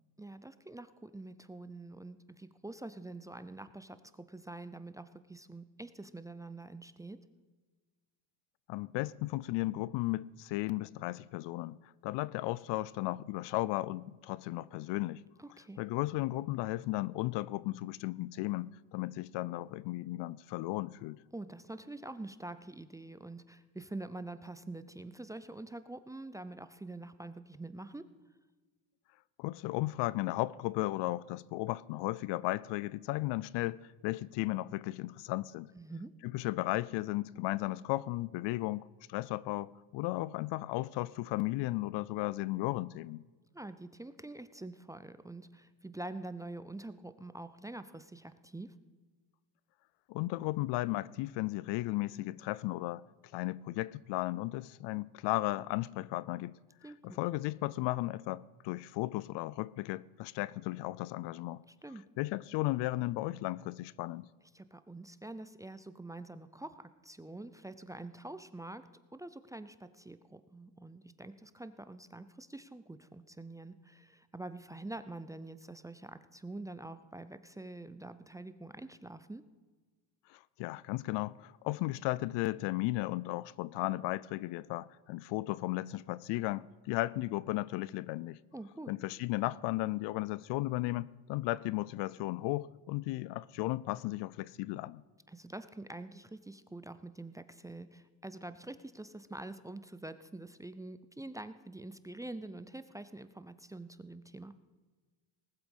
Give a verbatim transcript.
Ja, das klingt nach guten Methoden. Und wie groß sollte denn so eine Nachbarschaftsgruppe sein, damit auch wirklich so ein echtes Miteinander entsteht? Am besten funktionieren Gruppen mit zehn bis dreißig Personen. Da bleibt der Austausch dann auch überschaubar und trotzdem noch persönlich. Bei Okay. größeren Gruppen, da helfen dann Untergruppen zu bestimmten Themen, damit sich dann auch irgendwie niemand verloren fühlt. Oh, das ist natürlich auch eine starke Idee. Und wie findet man dann passende Themen für solche Untergruppen, damit auch viele Nachbarn wirklich mitmachen? Kurze Umfragen in der Hauptgruppe oder auch das Beobachten häufiger Beiträge, die zeigen dann schnell, welche Themen auch wirklich interessant sind. Mhm. Typische Bereiche sind gemeinsames Kochen, Bewegung, Stressabbau oder auch einfach Austausch zu Familien- oder sogar Seniorenthemen. Ah, die Themen klingen echt sinnvoll. Und wie bleiben dann neue Untergruppen auch längerfristig aktiv? Untergruppen bleiben aktiv, wenn sie regelmäßige Treffen oder kleine Projekte planen und es einen klaren Ansprechpartner gibt. Klingt gut. Erfolge sichtbar zu machen, etwa durch Fotos oder auch Rückblicke, das stärkt natürlich auch das Engagement. Stimmt. Welche Aktionen wären denn bei euch langfristig spannend? Ich glaube, bei uns wären das eher so gemeinsame Kochaktionen, vielleicht sogar ein Tauschmarkt oder so kleine Spaziergruppen. Und ich denke, das könnte bei uns langfristig schon gut funktionieren. Aber wie verhindert man denn jetzt, dass solche Aktionen dann auch bei Wechsel oder Beteiligung einschlafen? Ja, ganz genau. Offen gestaltete Termine und auch spontane Beiträge, wie etwa ein Foto vom letzten Spaziergang, die halten die Gruppe natürlich lebendig. Oh, Wenn gut. verschiedene Nachbarn dann die Organisation übernehmen, dann bleibt die Motivation hoch und die Aktionen passen sich auch flexibel an. Also das klingt eigentlich richtig gut, auch mit dem Wechsel. Also da habe ich richtig Lust, das mal alles umzusetzen. Deswegen vielen Dank für die inspirierenden und hilfreichen Informationen zu dem Thema.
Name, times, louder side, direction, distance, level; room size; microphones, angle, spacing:
voice 1, 0.2-7.2 15.4-15.8 21.3-28.1 35.7-36.1 43.5-48.7 56.8-57.2 61.7-62.0 64.5-79.4 88.5-88.9 95.3-104.5, right 2 dB, 5° right, 0.5 m, -46 dB
voice 2, 8.7-11.8 12.0-15.2 15.8-21.2 29.4-35.7 36.2-43.2 50.1-53.0 53.3-56.5 57.0-61.6 62.2-64.3 80.3-88.4 88.9-95.0, left 18 dB, 65° left, 0.5 m, -35 dB
19.5 x 7.8 x 5.4 m
supercardioid pair, 95°, 46 cm